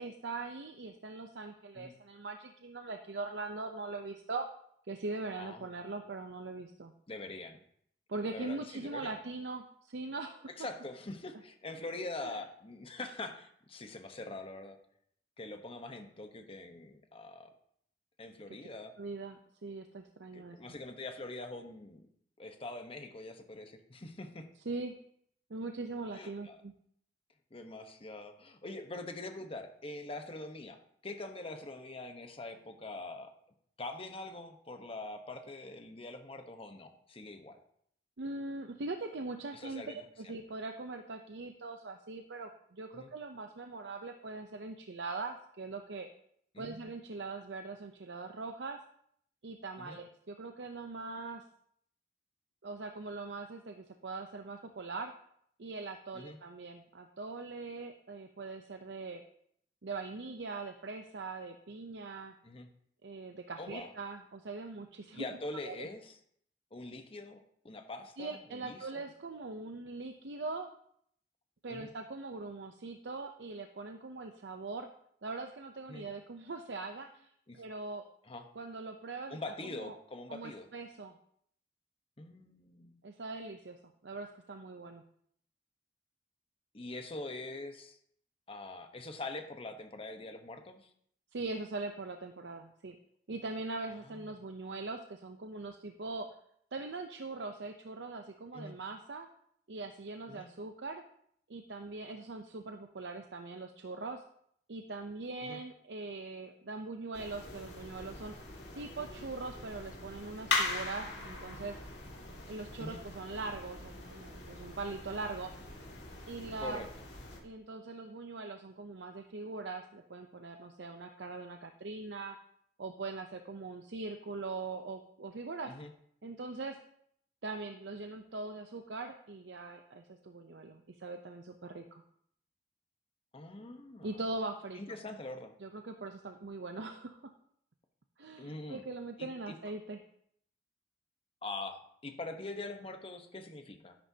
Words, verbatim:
Está ahí y está en Los Ángeles, Ujú. en el Magic Kingdom de aquí de Orlando, no lo he visto, que sí deberían de Ajá. ponerlo, pero no lo he visto. Deberían. Porque De aquí hay verdad que sí, muchísimo deberían. latino, ¿sí, no? Exacto. En Florida, sí se me hace raro, la verdad, que lo ponga más en Tokio que en, ah, en Florida, Vida, sí, está que extraño eso. básicamente ya Florida es un estado de México, ya se podría decir. Sí, hay muchísimo latino aquí. Demasiado. Oye, pero te quería preguntar, en la gastronomía, ¿qué cambia la gastronomía en esa época? ¿Cambia en algo por la parte del Día de los Muertos o no? Sigue igual. Mm, fíjate que mucha ¿Eso hace gente, alguien pues sí, especial? podría comer taquitos o así, pero yo creo que Ujú, lo más memorable pueden ser enchiladas, que es lo que pueden ser ujú, enchiladas verdes o enchiladas rojas, y ujú, tamales. Yo creo que es lo más, o sea, como lo más, este, que se pueda hacer más popular, y el atole ujú. también. Atole, eh, puede ser de de vainilla, de fresa, de piña, Ujú. eh, de Oh, wow. cajeta, o sea, hay de ¿Y muchísimos atole sabores. es un líquido, una Sí, pasta, el el un atole es guiso? como un líquido, pero Ujú, está como grumosito y le ponen como el sabor. La verdad es que no tengo ni idea ujú. de cómo se haga, Ujú. pero Ajá. cuando lo pruebas Un está como batido, como un como batido. espeso. Mm. Está delicioso. La verdad es que está muy bueno. ¿Y eso es, ah, eso sale por la temporada del Día de los Muertos? Sí, eso sale por la temporada, sí. Y también a veces hacen unos Ah, buñuelos que son como unos tipo también dan churros, ¿eh? Churros así como de ujú, masa y así llenos de ujú, azúcar, y también esos son súper populares también los churros, y también, ujú. eh, dan buñuelos, que los buñuelos son tipo churros, pero les ponen unas figuras, entonces, los churros, pues, Ujú. son largos, son, pues, un palito largo, y las Correcto. y entonces los buñuelos son como más de figuras, le pueden poner, no sé, una cara de una catrina, o pueden hacer como un círculo, o o figuras. Ujú. Entonces, también los llenan todos de azúcar y ya ese es tu buñuelo, y sabe también súper rico. Y todo Ah, va qué frito. interesante, la verdad. Yo creo que por eso está muy bueno, Mm, porque lo meten y en y pa aceite. ah, y para ti el Día de los Muertos, ¿qué significa?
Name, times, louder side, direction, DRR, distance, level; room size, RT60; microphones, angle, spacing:
voice 1, 0.0-4.5 4.8-6.9 8.1-10.5 12.2-12.4 19.0-20.6 24.7-25.0 25.5-26.7 38.2-46.1 46.6-48.8 49.4-51.4 52.6-55.1 55.6-59.2 59.8-62.3 63.0-65.2 65.5-65.9 68.2-70.7 71.6-74.9 75.2-78.0 78.5-79.4 79.7-80.0 80.3-81.2 83.0-83.8 84.0-85.0 91.3-93.0 93.3-96.3 96.7-99.3 99.7-101.0 101.5-104.2 104.7-108.3 108.7-111.7 112.5-115.5 116.3-116.9 117.4-122.4 122.8-125.7 126.2-126.8 127.4-131.8 134.0-134.8 135.6-137.2 138.2-140.0, right 3 dB, 85° right, 5 dB, 0.7 m, -41 dB
voice 2, 5.4-5.7 7.1-7.6 8.3-9.2 10.6-14.8 15.4-17.5 18.2-18.9 20.3-22.0 22.4-24.4 26.1-26.6 27.5-33.3 33.8-37.6 39.5-40.3 42.9-43.1 46.5-46.8 49.8-50.0 56.1-56.4 62.4-62.7 63.6-63.9 65.1-66.2 66.7-67.4 67.6-69.0 71.7-71.9 75.9-76.1 77.5-77.6 78.2-78.4 79.3-80.7 82.2-83.0 86.7-88.0 88.5-90.9 93.9-94.4 98.5-98.8 100.3-100.5 105.4-105.6 112.8-113.0 116.6-116.9 125.6-125.9 133.3-134.2 134.7-135.5 138.4-138.8 139.2-139.5 141.4-144.0, left 2 dB, 30° left, 6 dB, 1.1 m, -44 dB
sound 1, 107.1-117.4, left 3 dB, 65° left, 2.6 m, -41 dB
12.0 x 10.5 x 2.8 m, 0.67 s
head